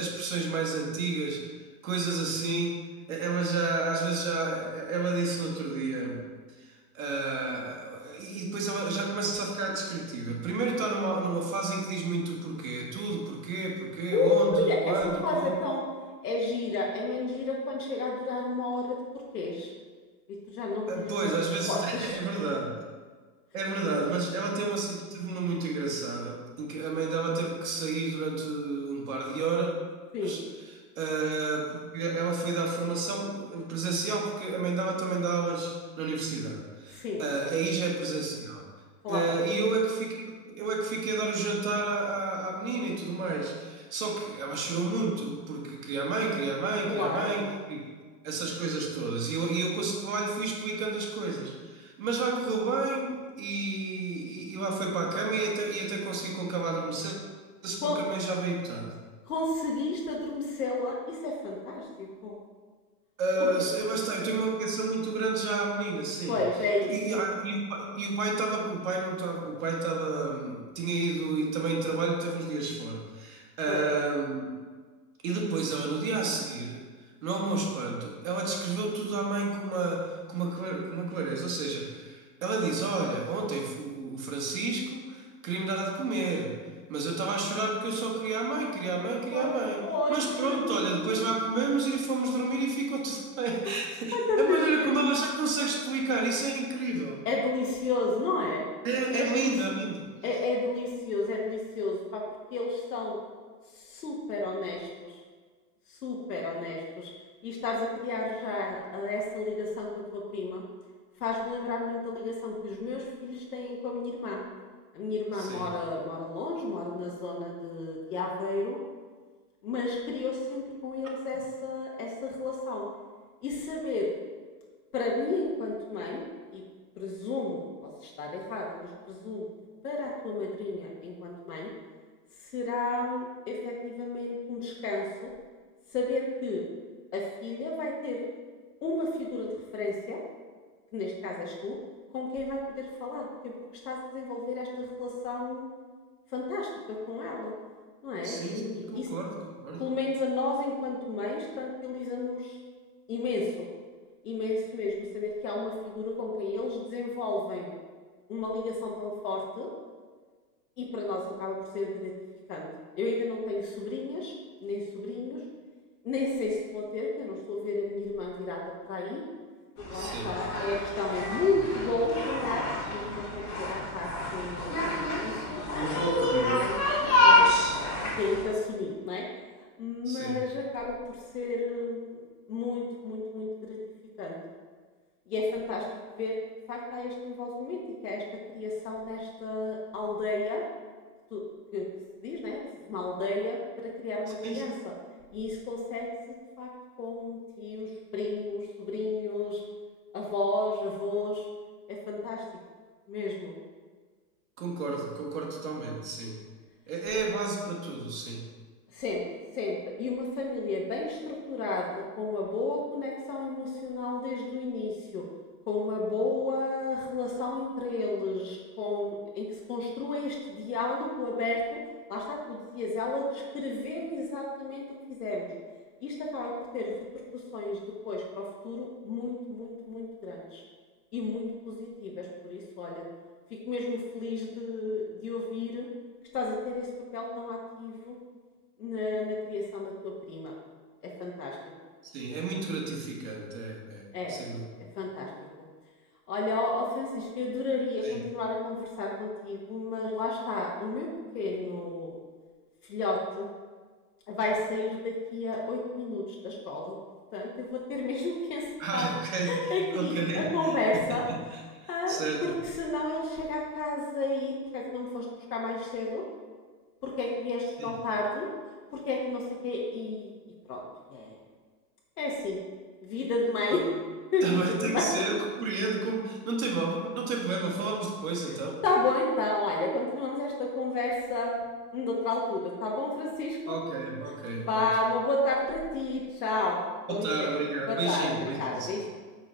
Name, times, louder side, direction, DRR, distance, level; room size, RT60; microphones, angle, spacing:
voice 1, 0.0-1.5 1.8-2.8 3.1-6.2 6.9-15.6 20.9-22.7 23.5-29.7 30.2-38.7 39.1-47.9 48.2-57.1 57.6-58.9 63.2-66.4 66.8-74.5 75.2-76.8 77.2-86.6 86.9-89.8 90.1-97.2 98.8-100.0 115.3-115.6 148.2-149.8 169.9-170.3 180.1-180.4 194.4-194.7 204.6-206.4 206.9-208.4 242.1-244.6 248.0-248.2 258.8-259.6 259.9-260.5 260.9-262.4 273.7-273.8 274.4-278.8 283.7-284.9 287.1-288.9, right 3 dB, 55° right, 0 dB, 1.7 m, -31 dB
voice 2, 14.1-15.8 16.2-19.0 19.3-19.7 20.3-21.4 21.7-22.2 23.8-24.1 30.1-30.4 36.9-37.2 39.0-39.4 46.9-47.5 57.8-58.0 59.3-62.4 63.4-63.5 66.3-67.2 73.7-73.9 89.3-91.2 93.6-93.7 94.1-94.9 97.2-98.6 99.1-99.5 100.2-102.2 102.5-103.2 103.7-105.2 105.9-107.1 107.4-110.6 111.2-114.4 114.9-118.8 119.6-122.8 123.4-124.1 124.9-126.2 126.5-126.6 127.0-129.5 129.8-131.7 132.4-135.3 135.9-136.7 137.1-138.2 138.8-140.2 140.9-141.8 142.1-143.5 143.8-145.7 146.3-147.5 148.0-149.1 149.8-152.6 153.1-153.7 154.2-157.7 158.3-159.7 160.8-162.1 162.5-162.7 163.0-164.3 164.6-165.4 166.0-169.2 169.9-175.6 176.5-177.7 178.2-179.3 179.8-182.2 182.5-183.8 184.2-184.4 185.3-185.8 186.1-186.4 186.7-188.2 188.5-190.6 191.3-191.4 191.7-191.9 192.2-192.6 192.9-194.9 195.3-196.7 197.0-199.6 200.1-201.4 201.9-202.4 203.1-203.5 208.9-209.2 209.5-215.2 215.7-221.8 222.1-224.8 225.2-225.5 226.0-226.9 227.3-227.8 228.0-230.6 231.1-233.0 233.7-235.9 236.3-238.2 238.8-240.5 241.0-241.6 244.1-244.4 245.0-245.3 246.3-251.1 251.3-252.2 252.8-253.5 254.3-256.9 257.3-259.1 259.4-261.2 261.9-266.2 267.0-268.5 268.9-270.3 270.7-271.4 272.2-272.6 273.0-274.0 274.3-275.3 278.5-278.6 278.8-281.6 281.9-283.8 284.3-286.8 287.1-287.5 287.9-289.1, left 2 dB, 70° left, -2 dB, 1.4 m, -32 dB
sound 1, 169.8-178.4, left 1 dB, 20° left, 1.6 m, -27 dB
6.6 x 6.1 x 4.5 m, 1.5 s
supercardioid pair, 180°, 49 cm